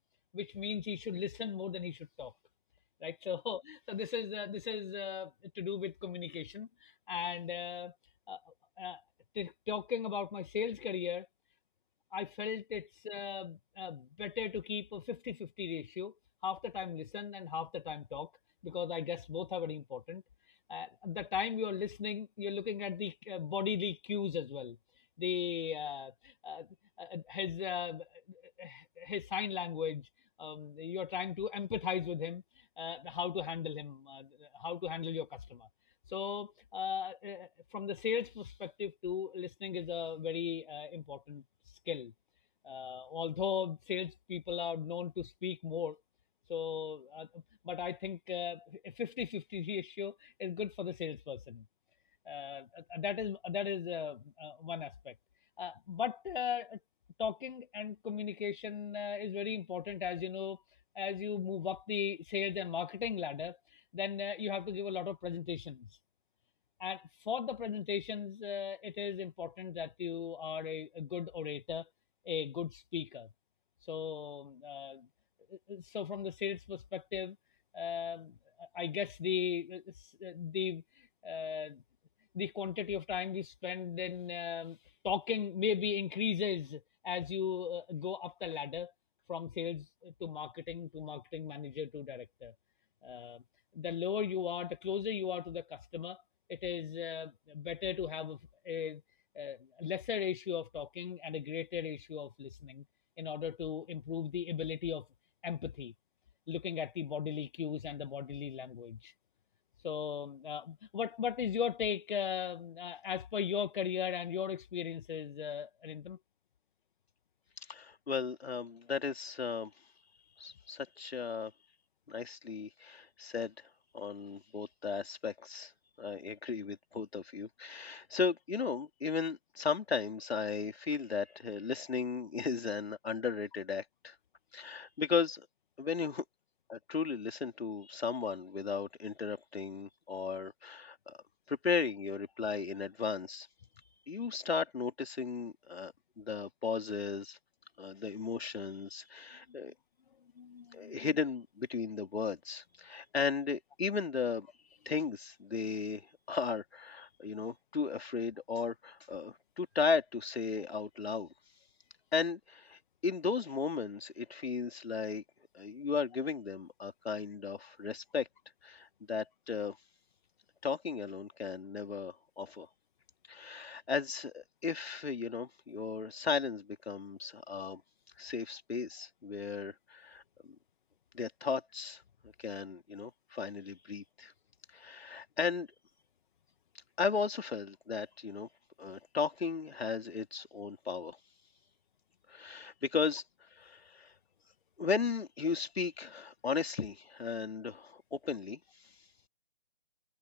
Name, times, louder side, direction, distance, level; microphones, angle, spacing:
voice 1, 0.3-2.3 3.0-7.9 8.3-9.0 9.3-11.3 12.1-16.1 16.4-18.3 18.6-20.2 20.5-26.7 27.0-28.2 28.6-30.1 30.4-35.7 36.1-42.1 42.6-46.0 46.5-51.6 52.2-55.1 55.6-56.8 57.2-60.6 60.9-66.0 66.8-71.9 72.2-73.3 73.8-75.1 75.5-77.4 77.7-81.8 82.3-88.9 89.3-92.5 93.0-93.4 93.7-96.2 96.5-98.4 98.6-99.0 99.3-102.8 103.2-105.1 105.4-105.9 106.5-109.1 109.8-116.2 149.6-149.7 150.4-151.0, left 8 dB, 50° left, 1.4 m, -38 dB
voice 2, 117.7-119.7 120.4-121.5 122.1-123.5 123.9-125.7 126.0-134.1 134.5-135.5 135.8-136.2 136.7-141.2 141.5-143.5 144.1-147.4 147.8-149.7 150.7-154.5 154.8-161.3 162.1-165.2 165.5-168.3 168.6-169.7 170.6-172.7 173.3-177.8 178.2-180.2 181.1-184.3 184.7-185.7 187.0-188.5 188.8-191.2 192.3-193.2 193.5-194.1 194.8-198.6, left 5 dB, 70° left, 3.4 m, -35 dB
hypercardioid pair, 155°, 32 cm